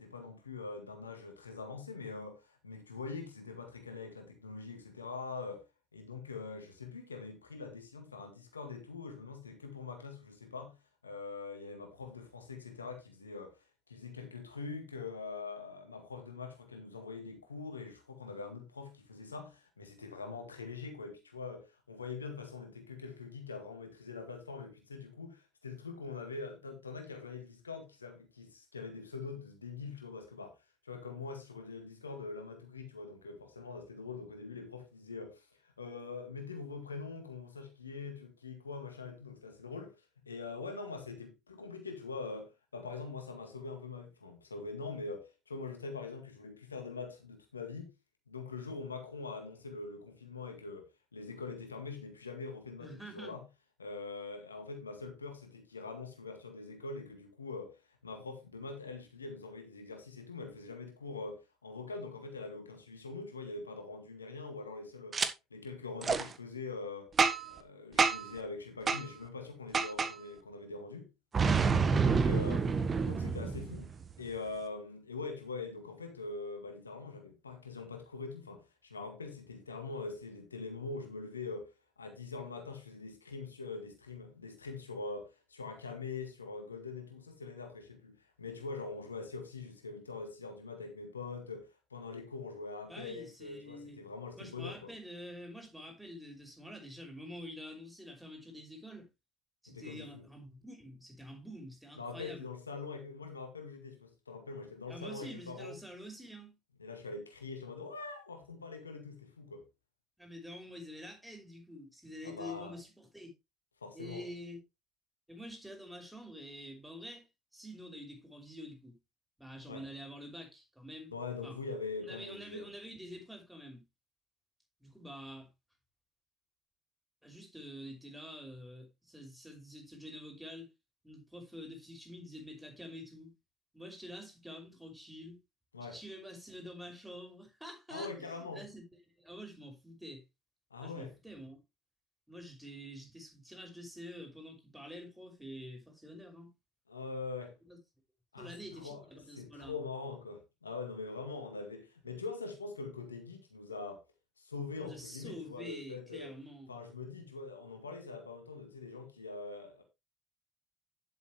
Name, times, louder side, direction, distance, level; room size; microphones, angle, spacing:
voice 1, 0.0-5.6 5.9-10.8 11.0-30.6 30.8-39.9 40.2-47.9 48.3-53.4 53.8-65.2 65.5-67.1 67.4-71.1 72.0-72.7 73.0-73.9 74.2-81.7 82.0-94.9 99.7-100.3 102.0-105.8 106.8-109.6 112.2-112.8 113.8-114.3 119.7-119.9 121.1-122.7 135.7-136.0 137.9-138.7 140.7-141.1 146.9-147.5 148.3-149.0 149.3-154.0 154.4-156.3 156.7-159.8, left 4 dB, 90° left, 1.9 m, -43 dB
voice 2, 52.8-53.3 92.9-94.0 94.4-99.1 99.6-102.5 104.9-106.6 110.2-113.3 113.9-114.6 115.3-117.3 117.5-119.0 119.4-121.2 121.4-121.6 122.0-123.8 124.8-125.5 127.2-130.7 131.0-133.3 133.7-135.4 135.9-138.8 139.2-140.2 140.8-141.6 142.3-146.5 147.7-147.8 148.4-149.7 154.8-156.8, equal, 5° right, 5.6 m, -48 dB
Boom, 65.1-65.3 66.0-66.2 67.2-67.6 68.0-68.3 68.9-69.0 69.7-70.1 71.3-74.0, right 5 dB, 35° right, 1.6 m, -28 dB
10.5 x 7.9 x 3.3 m
figure-of-eight pair, 55°, 0 cm